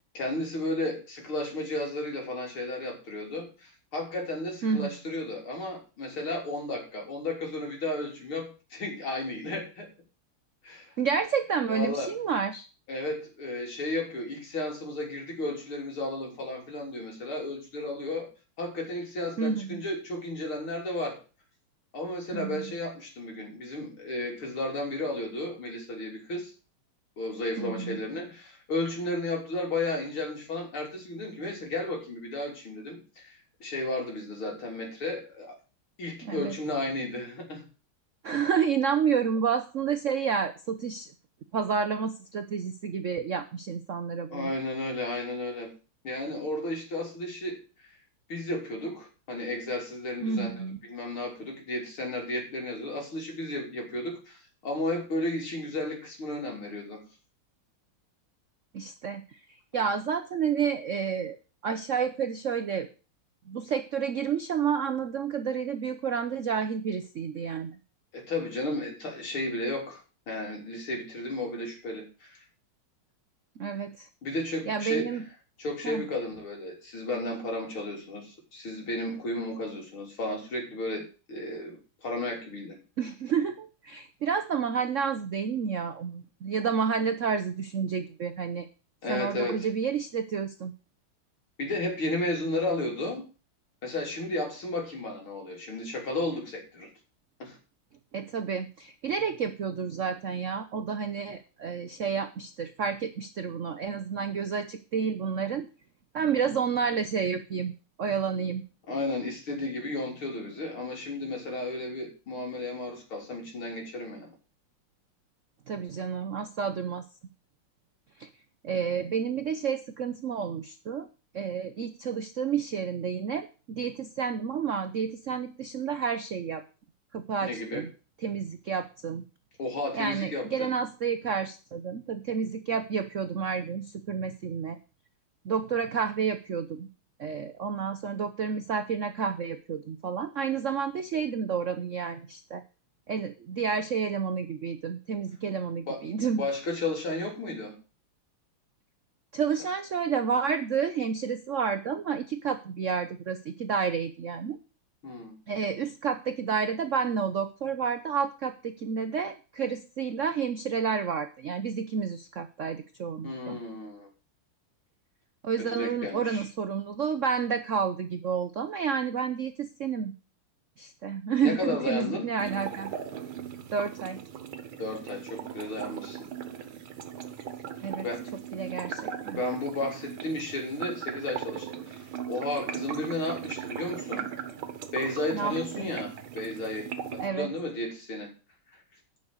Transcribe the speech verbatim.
Kendisi böyle sıkılaşma cihazlarıyla falan şeyler yaptırıyordu. Hakikaten de Hı hı. sıkılaştırıyordu ama mesela on dakika. on dakika sonra bir daha ölçüm yap, aynı yine. Gerçekten mi? Öyle bir şey Valla mi var? evet, e, şey yapıyor. İlk seansımıza girdik, ölçülerimizi alalım falan filan diyor mesela. Ölçüleri alıyor. Hakikaten ilk Hı seanstan hı. çıkınca çok incelenler de var. Ama Hı mesela ben hı. şey yapmıştım bir gün. Bizim e, kızlardan biri alıyordu. Melisa diye bir kız. O Hı zayıflama hı. şeylerini. Ölçümlerini yaptılar. Bayağı incelmiş falan. Ertesi gün dedim ki Melisa gel bakayım bir, bir daha ölçeyim dedim. Şey vardı bizde zaten, metre. İlk Evet. ölçümle aynıydı. İnanmıyorum. Bu aslında şey ya, satış pazarlama stratejisi gibi yapmış insanlara bunu. Aynen öyle, aynen öyle. Yani orada işte asıl işi biz yapıyorduk. Hani egzersizlerini Hı hı. düzenliyorduk, bilmem ne yapıyorduk. Diyetisyenler diyetlerini yazıyordu. Asıl işi biz yap- yapıyorduk. Ama o hep böyle işin güzellik kısmına önem veriyordu. İşte ya zaten hani e, aşağı yukarı şöyle bu sektöre girmiş ama anladığım kadarıyla büyük oranda cahil birisiydi yani. E tabii canım, e, ta- şey bile yok. Yani liseyi bitirdim mi o bile şüpheli. Evet. Bir de çok Ya şey benim çok şey bir Heh. kadındı böyle. Siz benden paramı çalıyorsunuz. Siz benim kuyumu mu kazıyorsunuz falan. Sürekli böyle e, paranoyak gibiydi. Biraz da mahalle ağzı değil mi ya onun? Ya da mahalle tarzı düşünce gibi hani sen Evet, orada koca evet. bir yer işletiyorsun. Bir de hep yeni mezunları alıyordu. Mesela şimdi yapsın bakayım bana ne oluyor. Şimdi şakalı olduk sektörün. E tabii. Bilerek yapıyordur zaten ya. O da hani e, şey yapmıştır, fark etmiştir bunu. En azından gözü açık değil bunların. Ben biraz onlarla şey yapayım, oyalanayım. Aynen, istediği gibi yontuyordu bizi. Ama şimdi mesela öyle bir muameleye maruz kalsam içinden geçerim yani. Tabii canım, asla durmazsın. E, benim bir de şey sıkıntım olmuştu. E, ilk çalıştığım iş yerinde yine diyetisyendim ama diyetisyenlik dışında her şeyi yaptım. Kapı Ne açtım, gibi? temizlik yaptım. Oha, temizlik Yani gelen yaptın. hastayı karşıladım. Tabii temizlik yap yapıyordum her gün, süpürme silme. Doktora kahve yapıyordum. Ee, ondan sonra doktorun misafirine kahve yapıyordum falan. Aynı zamanda şeydim de oranın yani işte. El- diğer şey elemanı gibiydim. Temizlik elemanı Ba- gibiydim. başka çalışan yok muydu? Çalışan şöyle vardı, hemşiresi vardı ama iki katlı bir yerdi burası. İki daireydi yani. Hmm. Ee, üst kattaki dairede benle o doktor vardı. Alt kattakinde de karısıyla hemşireler vardı. Yani biz ikimiz üst kattaydık çoğunlukla. Hmm. O yüzden Kötü denk oranın, oranın gelmiş. sorumluluğu bende kaldı gibi oldu ama yani ben diyetisyenim işte. Ne kadar Temizlikle dayandın? alaka. Dört ay. Dört ay çok bile dayanmışsın. Evet, Ben, çok bile gerçekten. ben bu bahsettiğim iş yerinde sekiz ay çalıştım. Oha, kızım birine ne yapmıştı biliyor musun? Beyza'yı Ne tanıyorsun yaptı? ya. Beyza'yı. Hatırlıyorsun Evet. değil mi, diyetisyeni?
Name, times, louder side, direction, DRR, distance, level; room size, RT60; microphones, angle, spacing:
voice 1, 0.1-9.9 10.6-10.9 11.7-12.1 12.9-18.3 18.6-21.2 21.9-26.5 27.2-33.4 33.6-35.6 36.0-37.6 44.3-45.7 46.0-47.6 48.3-50.5 50.9-57.0 68.1-70.0 70.3-72.4 74.2-75.2 75.6-82.8 89.0-89.7 91.6-93.2 93.8-96.9 97.4-97.6 108.9-114.3 127.4-127.9 129.6-130.7 145.9-146.0 146.3-147.8 155.0-155.4 163.2-164.1 165.6-166.4 171.4-172.3 174.8-176.3 178.0-178.3 179.3-184.3 184.9-188.3, left 2 dB, 70° left, 1 dB, 4.5 m, -33 dB
voice 2, 11.0-12.7 19.4-19.8 22.3-22.7 27.6-28.0 36.2-36.6 38.2-41.1 41.5-44.5 50.2-50.8 58.7-59.4 59.7-61.4 61.6-62.9 63.5-67.8 73.6-74.1 74.7-75.3 75.8-76.0 83.0-88.7 89.1-90.7 98.1-105.7 106.1-107.7 108.0-108.6 115.7-117.0 118.2-118.3 118.6-121.1 121.3-126.6 127.1-127.9 128.2-129.2 129.9-134.8 135.4-136.9 137.2-142.6 143.1-146.4 149.3-154.6 155.5-163.6 165.4-170.1 170.8-172.9 173.7-174.2 177.8-178.1 178.5-179.4 185.3-185.9 187.2-187.5, right 6 dB, 85° right, 10 dB, 0.6 m, -30 dB
sound 1, 172.4-187.3, right 9 dB, 70° right, 1.9 m, -38 dB
9.7 x 6.6 x 7.9 m, 0.34 s
omnidirectional pair, 2.4 m